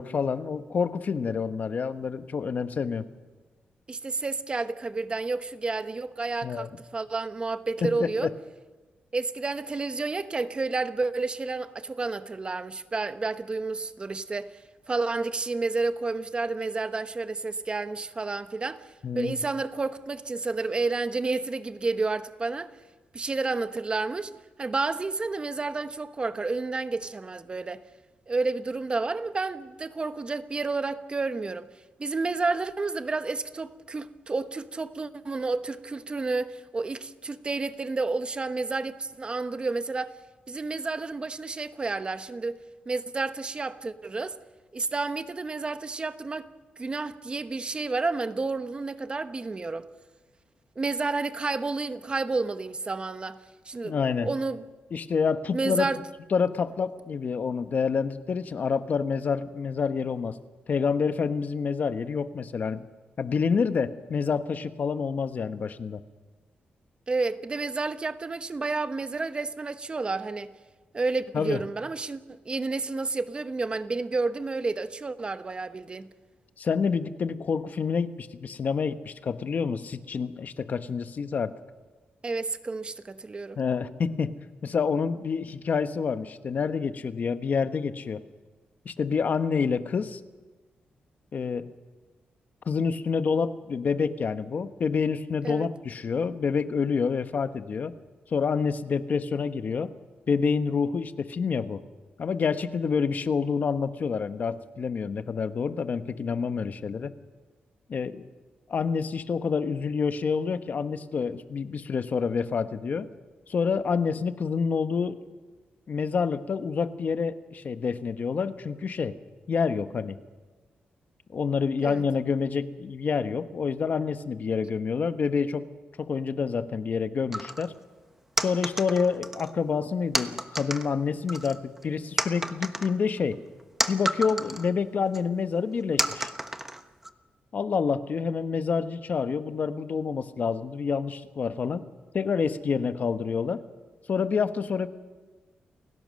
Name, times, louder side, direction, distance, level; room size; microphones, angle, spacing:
voice 1, 0.0-3.1 6.4-6.7 7.8-8.3 19.0-19.4 53.8-54.3 54.9-55.9 56.3-60.4 60.7-62.8 63.2-66.0 71.3-71.6 76.6-81.6 83.6-84.3 84.6-88.2 88.8-90.2 91.3-91.7 92.6-97.9 98.3-99.9 100.3-101.8 102.2-107.1 107.9-108.2 108.7-113.1 113.5-115.2 115.9-119.1 119.5-120.2 121.3-125.7 126.0-127.7 128.4-133.4 133.9-136.3 137.5-141.8 142.1-143.6 144.1-144.9, left 5 dB, 50° left, 1.1 m, -28 dB
voice 2, 3.9-8.3 9.1-14.5 14.9-18.9 19.1-22.7 23.1-24.3 24.6-27.8 28.3-31.7 32.0-40.1 40.5-42.6 42.9-44.4 44.7-49.9 50.8-53.4 53.6-54.6 55.5-56.0 67.1-70.5 70.9-76.1 82.2-83.6 95.4-95.7 121.8-122.0, right 3 dB, 30° right, 1.0 m, -30 dB
sound 1, 127.3-127.7 128.4-129.5 130.1-130.9 131.3-131.8 132.2-134.7 135.1-135.2 136.0-137.1, right 1 dB, 10° right, 1.1 m, -31 dB
29.5 x 16.0 x 6.5 m
cardioid pair, 110°, 4 cm